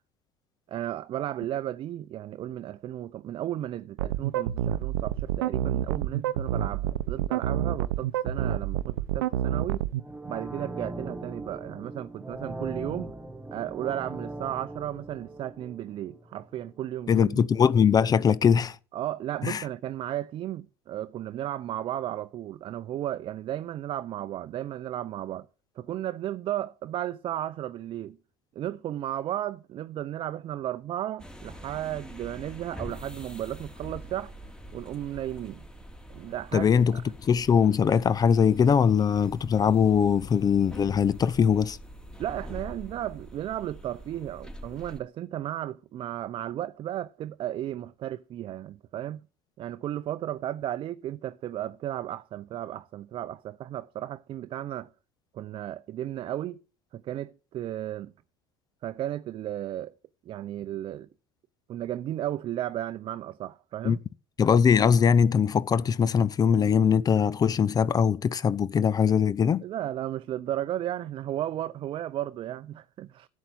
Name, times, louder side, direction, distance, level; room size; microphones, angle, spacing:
voice 1, 0.7-9.8 10.3-13.1 13.5-17.4 18.9-25.5 25.8-28.2 28.6-34.3 34.7-35.7 36.1-36.8 42.2-49.2 49.6-54.9 55.3-56.6 56.9-58.1 58.8-59.9 60.3-61.1 61.7-64.0 69.6-73.3, right 12 dB, 45° right, 0.6 m, -34 dB
sound 1, 4.0-10.0, right 12 dB, 80° right, 0.7 m, -28 dB
sound 2, 10.0-16.8 17.1-17.2, right 1 dB, 10° right, 1.8 m, -40 dB
voice 2, 17.1-18.8 19.4-19.6 36.5-41.8 63.8-64.0 64.4-69.6, left 7 dB, 30° left, 0.7 m, -22 dB
sound 3, 31.2-45.0, equal, 5° left, 2.6 m, -45 dB
11.0 x 8.3 x 7.7 m
hypercardioid pair, 85°, 12 cm